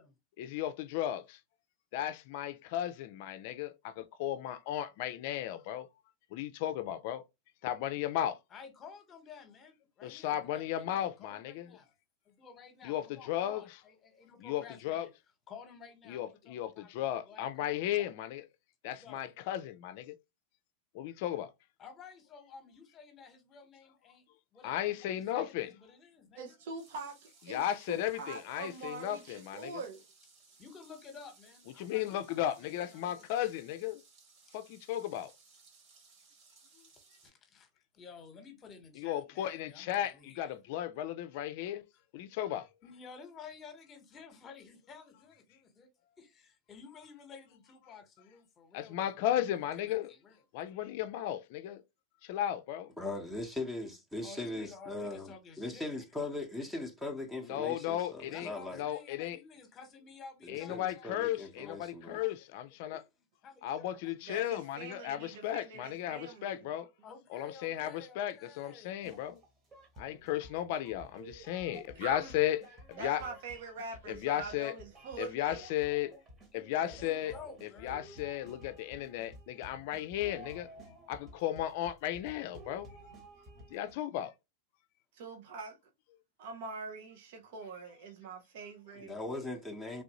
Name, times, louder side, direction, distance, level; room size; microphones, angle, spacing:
voice 1, 0.4-1.4 1.9-5.8 6.3-7.2 7.6-8.4 10.0-11.7 12.8-13.7 14.4-15.1 16.1-18.4 18.8-20.2 20.9-21.5 24.6-25.7 27.5-29.8 31.8-34.0 34.5-35.3 39.0-41.8 42.1-42.7 48.7-50.1 50.5-51.8 52.2-52.9 57.4-58.5 58.7-59.4 60.5-63.0 63.6-66.9 67.3-69.4 70.0-72.6 72.9-73.2 74.1-74.8 75.2-76.1 76.5-77.3 77.8-80.7 81.1-82.9 83.7-84.3, left 12 dB, 60° left, 0.4 m, -35 dB
voice 2, 8.5-11.9 12.2-15.1 15.5-16.9 17.2-18.1 18.8-19.2 21.8-24.2 24.5-26.6 30.6-33.6 37.2-40.5 42.8-45.9 46.2-50.4 54.2-56.0 58.3-62.3 62.7-64.4 67.0-69.0 76.5-78.0, left 5 dB, 30° left, 1.1 m, -53 dB
voice 3, 26.4-27.2 27.4-30.0 64.3-66.7 71.9-72.3 73.0-75.6 85.1-85.8 86.4-89.1, right 4 dB, 70° right, 0.7 m, -44 dB
sound 1, 26.8-37.3, right 4 dB, 50° right, 1.7 m, -62 dB
voice 4, 53.0-55.3 55.6-58.8 60.4-62.2 89.0-90.0, left 2 dB, 5° right, 0.9 m, -40 dB
sound 2, 69.0-83.9, right 1 dB, 30° right, 1.3 m, -53 dB
3.3 x 2.5 x 2.9 m
hypercardioid pair, 115°, 0 cm